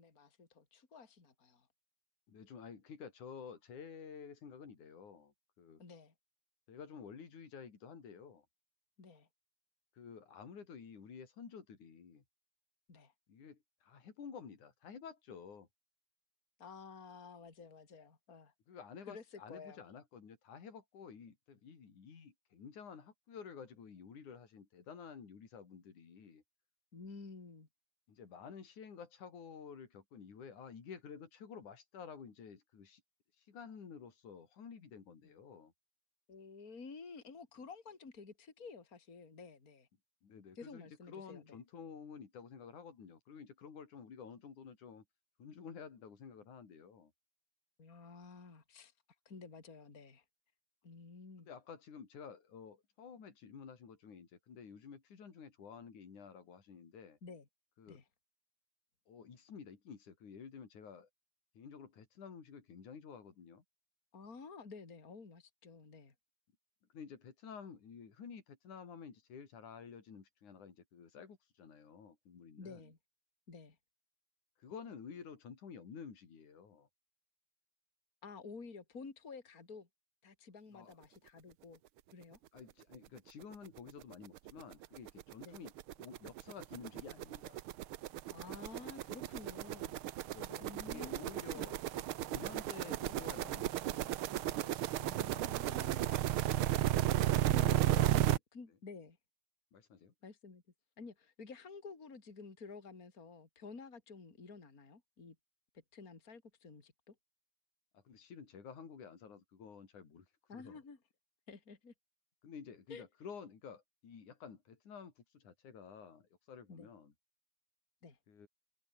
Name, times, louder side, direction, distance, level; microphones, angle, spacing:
voice 1, 0.0-1.7 5.8-6.1 9.0-9.3 12.9-13.1 16.6-18.5 19.1-19.8 26.9-27.7 36.3-39.9 40.6-41.6 47.8-48.9 49.3-50.2 50.8-51.5 57.2-57.5 57.9-58.0 64.1-66.1 72.6-73.0 73.5-73.8 78.2-79.9 80.2-81.8 82.1-82.4 85.4-85.6 88.3-90.0 90.6-91.7 94.9-96.2 96.6-96.8 97.5-99.2 100.2-100.6 101.0-105.4 105.9-107.2 110.5-111.0 111.5-111.9 112.9-113.0 116.7-116.9 118.0-118.2, left 4 dB, 25° left, 3.7 m, -52 dB
voice 2, 2.3-5.8 6.7-8.4 9.9-12.2 13.3-15.7 18.7-26.4 28.1-33.0 33.4-35.7 40.2-45.0 45.4-47.1 51.4-57.2 57.8-58.0 59.1-61.1 61.5-63.6 66.9-72.9 74.6-76.9 80.7-81.0 82.5-85.7 86.0-87.6 90.3-94.7 97.5-98.3 99.7-100.1 107.9-110.3 110.5-110.8 112.4-117.1 118.3-118.5, left 6 dB, 70° left, 5.1 m, -52 dB
sound 1, 82.9-83.0 83.4-83.5 83.8-98.4, right 13 dB, 85° right, 1.1 m, -34 dB
omnidirectional pair, 3.6 m